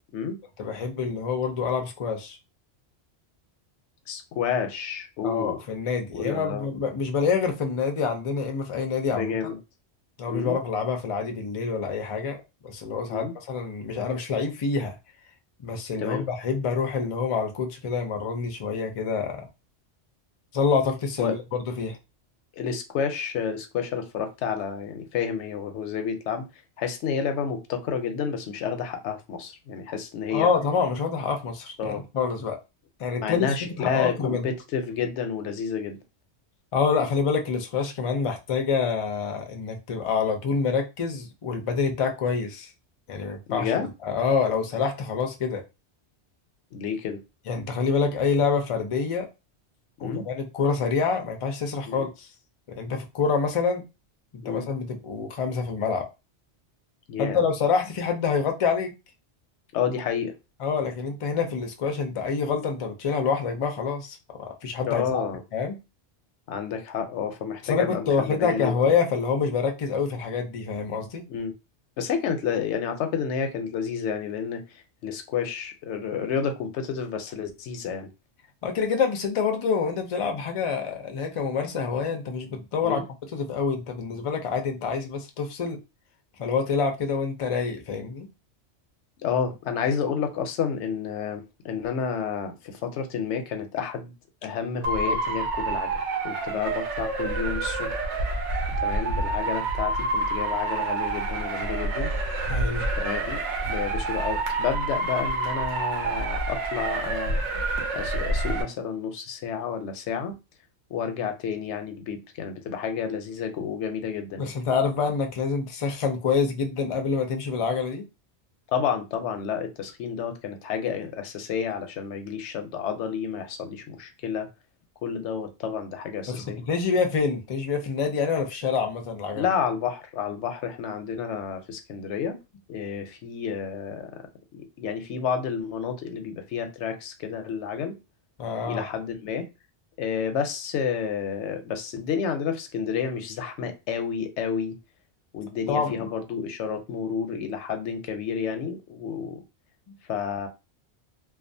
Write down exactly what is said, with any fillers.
مم؟ كنت بحب اللي هو برضو ألعب سكواش. سكواش، اه اوه. في النادي، يا اما ب- ولا ب- مش بلاقيها غير في النادي عندنا، يا اما في اي نادي ده عامة. جامد. لو مش مم؟ بعرف العبها في العادي بالليل ولا اي حاجة، بس اللي هو ساعات مم؟ مثلا مش انا مش لعيب فيها، بس اللي هو تمام. بحب اروح اللي هو مع الكوتش كده يمرني شوية كده، طلع طاقتي السلبية برضو فيها. السكواش السكواش انا اتفرجت على، يعني فاهم هي وهو ازاي بيتلعب. حاسس ان هي لعبه مبتكره جدا، بس مش اخده حقها في مصر، يعني حاسس ان هي اه طبعا مش واخد حقها في مصر اه يعني خالص بقى، يعني مع انها التنس واخد حقه شكلها اكتر منها. كومبيتيتيف جدا ولذيذه جدا. اه لا خلي بالك الاسكواش كمان محتاجة انك تبقى على طول مركز والبدني بتاعك كويس، يعني ما ينفعش بجد؟ تبقى- اه لو سرحت خلاص كده. ليه كده؟ يعني انت خلي بالك اي لعبة فردية، امم. وكمان الكورة سريعة ما ينفعش تسرح امم. خالص، يعني انت في الكورة مثلا، انت امم. مثلا بتبقوا خمسة في الملعب، فانت يا لو سرحت في حد هيغطي عليك. اه دي حقيقه. اه لكن انت هنا في الاسكواش انت اي غلطة انت بتشيلها لوحدك بقى خلاص، ما فيش حد هيساعدك اه فاهم. عندك حق، اه بس فمحتاج انا ابقى كنت مخلي واخدها بالي جدا. كهواية، فاللي هو مش بركز قوي في الحاجات دي، فاهم قصدي. امم. بس هي كانت ل... يعني اعتقد ان هي كانت لذيذه، يعني لان السكواش ر- رياضه كومبيتيتيف بس لذيذه يعني. اه كده كده، بس انت برضو انت بتلعب حاجة اللي هي كممارسة هواية، انت مش بتدور على امم. الكومبيتيتيف قوي، انت بالنسبة لك عادي، انت عايز بس تفصل، فاللي هو تلعب كده وانت رايق فاهمني. اه انا عايز اقول لك اصلا ان ان انا في فتره ما كانت احد اهم هواياتي هي ركوب العجل. كنت بقى بطلع كل يوم الصبح، تمام، بالعجله بتاعتي. كنت جايب عجله غاليه جدا وجميله جدا، ايوه. تمام. ب- بسرعات ببدا بقى ان انا اطلع، آه، أس- اسوق مثلا نص ساعه ولا ساعه، وارجع تاني يعني البيت. كانت بتبقى حاجه لذيذه جو- وجميله جدا بس يعني. انت عارف بقى انك لازم تسخن كويس جدا قبل ما تمشي بالعجلة دي. طبعا طبعا، لا التسخين دوت كانت حاجة أساسية علشان ما يجيليش شد عضلي، ما يحصليش مشكلة. كل دوت طبعا ده حاجة بس كنت أساسية. بتمشي بيها فين؟ بتمشي بيها في النادي يعني ولا في الشارع عامة لا العجلة؟ على البحر، على البحر احنا عندنا في اسكندرية. اه، في اه، يعني في بعض المناطق اللي بيبقى فيها تراكس كده للعجل إلى اه. حد ما. اه، بس اه، بس الدنيا عندنا في اسكندرية مش زحمة قوي قوي، والدنيا فيها طبعا. برضو إشارات مرور إلى حد كبير يعني و...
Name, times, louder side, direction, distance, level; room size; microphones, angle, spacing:
voice 1, 0.6-2.4 5.2-9.3 10.2-12.4 12.6-14.9 15.6-19.5 20.5-22.0 30.3-32.6 33.0-34.5 36.7-42.7 43.1-43.7 44.0-45.6 47.5-49.3 50.0-52.3 52.7-53.8 54.3-56.1 57.2-58.9 60.6-65.2 65.5-65.8 67.6-71.3 78.6-83.0 83.3-85.8 86.4-88.3 102.5-102.9 114.4-118.1 126.3-129.5 138.4-138.9 145.4-146.1 149.9-150.0, left 5 dB, 50° left, 0.4 m, -27 dB
voice 2, 4.1-5.6 6.1-6.7 9.1-9.6 10.3-10.6 13.1-13.3 16.0-16.2 21.2-21.3 22.6-26.5 26.8-30.5 31.8-32.0 33.1-36.0 43.5-43.9 46.7-47.2 50.0-50.3 51.9-52.1 54.4-54.7 57.1-57.5 59.7-60.3 64.8-65.4 66.5-68.7 71.3-71.5 72.0-78.1 82.8-83.0 89.2-94.1 94.4-95.9 96.2-98.2 98.8-102.1 103.0-107.4 107.9-110.4 110.9-114.5 118.7-124.5 125.0-126.6 129.3-132.4 132.7-134.1 134.5-138.0 138.6-139.5 140.0-144.8 145.3-149.4 150.1-150.5, left 7 dB, 85° left, 0.9 m, -30 dB
Motor vehicle (road) / Siren, 94.8-108.6, right 2 dB, 85° right, 0.9 m, -28 dB
2.4 x 2.4 x 2.6 m
omnidirectional pair, 1.1 m